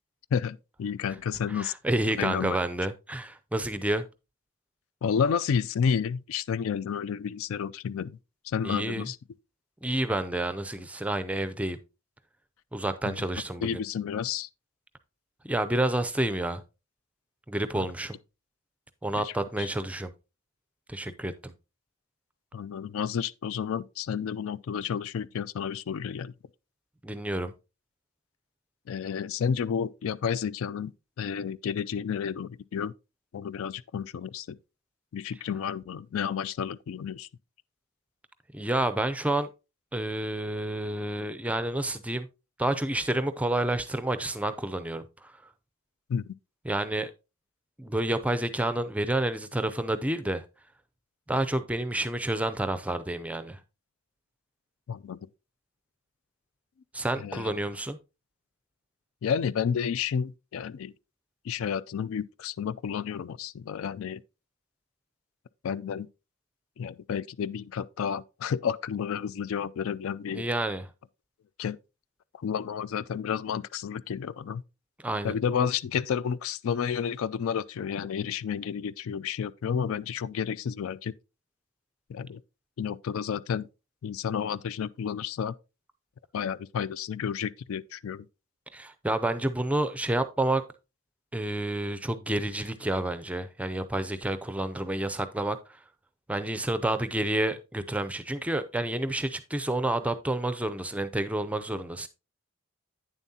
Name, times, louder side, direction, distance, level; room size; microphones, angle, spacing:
voice 1, 0.3-1.7 2.2-2.6 5.0-8.2 8.4-9.2 13.1-13.3 13.6-14.5 17.8-17.9 19.2-19.3 19.6-19.7 22.5-26.3 28.9-30.9 31.2-32.9 33.3-34.6 35.1-37.3 46.1-46.3 54.9-55.2 57.2-57.6 59.2-60.9 61.5-64.2 65.6-66.1 66.8-70.4 71.6-71.8 72.4-74.6 75.2-81.1 82.1-82.4 82.8-83.7 84.0-85.5 86.3-88.3, left 7 dB, 75° left, 0.3 m, -31 dB
voice 2, 1.5-4.0 8.6-9.1 9.8-11.8 12.7-13.8 15.4-16.6 17.5-18.2 19.0-20.1 20.9-21.5 27.0-27.5 38.5-39.5 39.9-42.3 42.6-45.3 46.6-47.1 47.8-50.4 51.3-53.6 56.9-58.0 70.3-70.9 75.0-75.3 88.7-90.6 91.3-95.8 96.3-102.1, right 1 dB, 5° right, 0.4 m, -29 dB
9.1 x 7.2 x 2.8 m
head